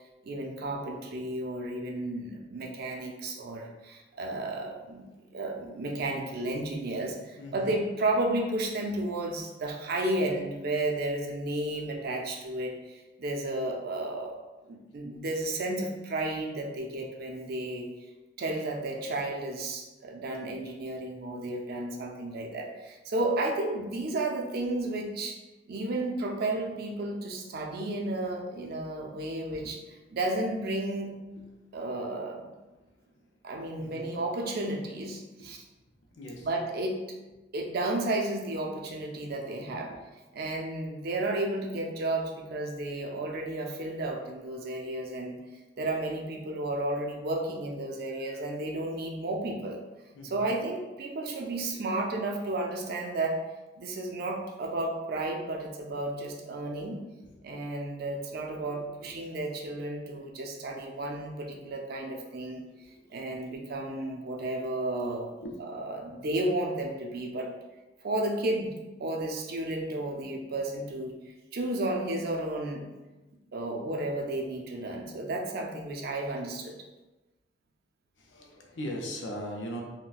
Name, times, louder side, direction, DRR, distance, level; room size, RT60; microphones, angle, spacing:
voice 1, 0.2-5.1 5.3-14.3 14.7-17.9 18.4-25.4 25.7-29.8 30.1-31.1 31.7-32.5 33.4-35.6 36.4-37.0 37.5-39.9 40.3-45.4 45.8-49.8 50.2-53.4 53.8-57.0 57.4-62.6 63.1-65.3 65.6-67.5 68.0-68.7 69.0-71.1 71.5-72.8 73.5-76.8, right 2 dB, 55° right, 1 dB, 0.5 m, -32 dB
voice 2, 7.4-7.8 29.5-29.8 33.8-34.2 35.4-35.6 36.1-36.5 39.9-40.0 50.1-50.5 51.7-51.8 58.4-59.4 60.7-60.8 61.1-61.6 62.7-63.6 65.4-65.6 78.2-79.8, equal, 85° left, 0 dB, 0.6 m, -42 dB
3.8 x 2.1 x 2.3 m, 1.1 s
head